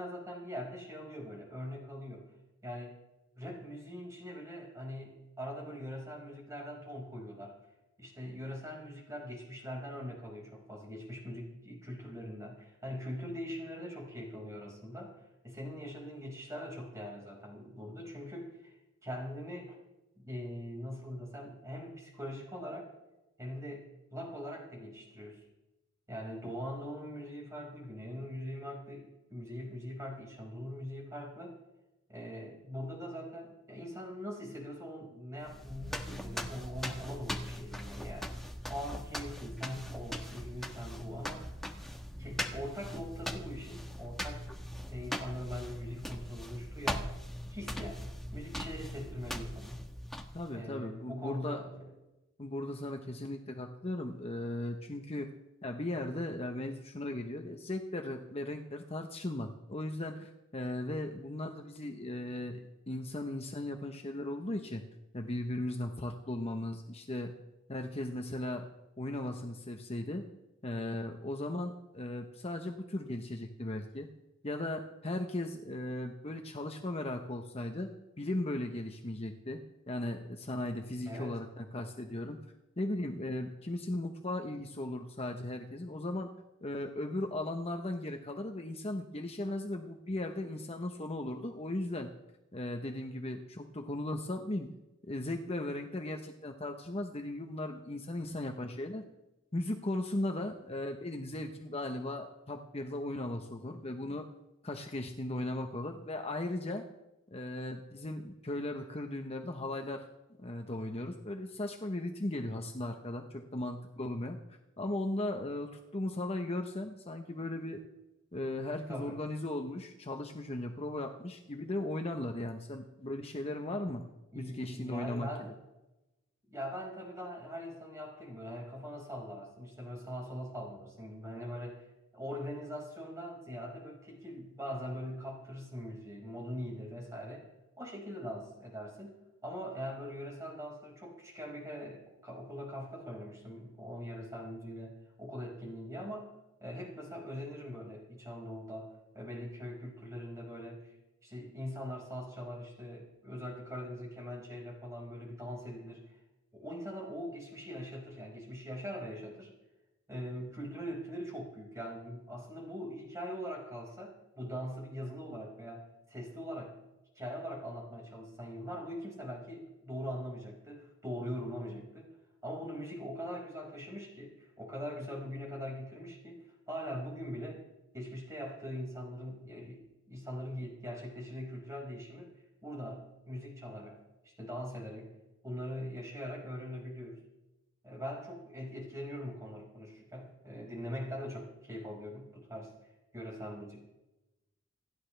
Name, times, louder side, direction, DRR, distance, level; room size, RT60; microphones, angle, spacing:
voice 1, 0.0-2.3 2.6-3.0 3.4-7.6 8.0-15.1 15.4-19.8 20.2-22.9 23.4-25.4 26.1-31.6 32.1-38.3 38.7-41.5 42.2-44.4 44.9-47.1 47.5-49.9 50.5-51.7 81.1-81.4 118.9-119.2 124.3-125.5 126.5-131.9 132.1-137.5 137.8-139.2 139.4-146.3 146.6-151.0 151.2-156.1 156.5-159.5 160.1-166.8 167.2-172.1 172.4-177.6 177.9-182.3 182.6-184.0 184.4-185.1 185.4-187.2 187.8-192.7 193.1-193.8, equal, 15° right, -2 dB, 5.5 m, -42 dB
sound 1, 35.4-50.6, equal, ahead, 1.2 m, -40 dB
voice 2, 50.3-51.6 52.4-55.3 55.6-64.8 65.1-67.3 67.7-68.6 69.0-70.2 70.6-74.1 74.4-77.9 78.2-79.6 79.9-82.4 82.8-86.3 86.6-92.1 92.5-94.7 95.0-99.0 99.5-104.3 104.6-106.8 107.3-110.0 110.4-117.8 118.3-124.0 124.3-125.3, left 1 dB, 30° left, 4 dB, 1.0 m, -37 dB
28.5 x 11.5 x 3.4 m, 0.96 s
head